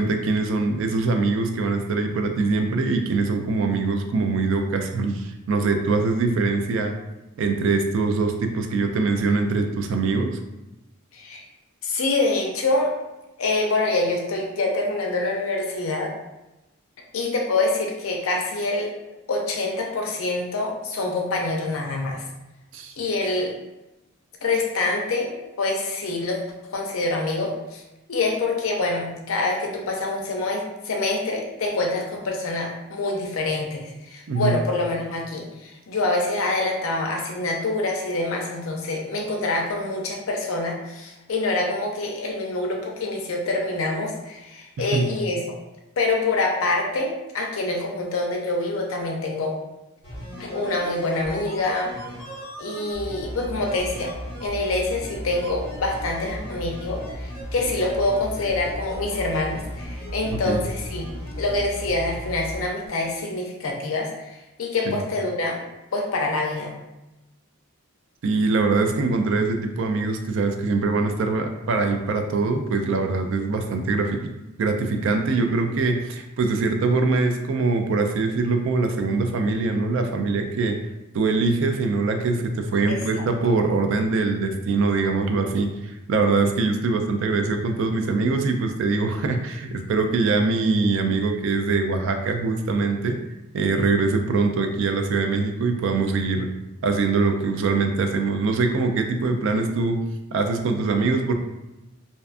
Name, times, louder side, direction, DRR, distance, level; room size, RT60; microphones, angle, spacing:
voice 1, 0.0-6.9 7.4-10.3 22.7-23.0 34.3-34.6 44.8-45.1 60.3-60.6 64.9-65.0 68.2-74.3 74.6-80.8 81.1-93.2 93.5-96.5 96.8-100.0 100.3-101.3, right 3 dB, 60° right, 5 dB, 0.3 m, -23 dB
voice 2, 11.1-11.4 11.8-12.9 13.4-16.1 17.1-22.2 23.0-23.5 24.4-26.4 26.6-27.8 28.1-45.4 46.0-49.6 50.4-51.9 52.6-54.1 54.4-61.1 61.4-65.6 65.9-66.7 82.8-83.3 83.5-83.6, left 2 dB, 70° left, 1 dB, 0.5 m, -26 dB
sound 1, 50.0-62.6 62.9-63.0, equal, 25° left, 0.7 m, -35 dB
2.5 x 2.3 x 2.4 m, 0.99 s
head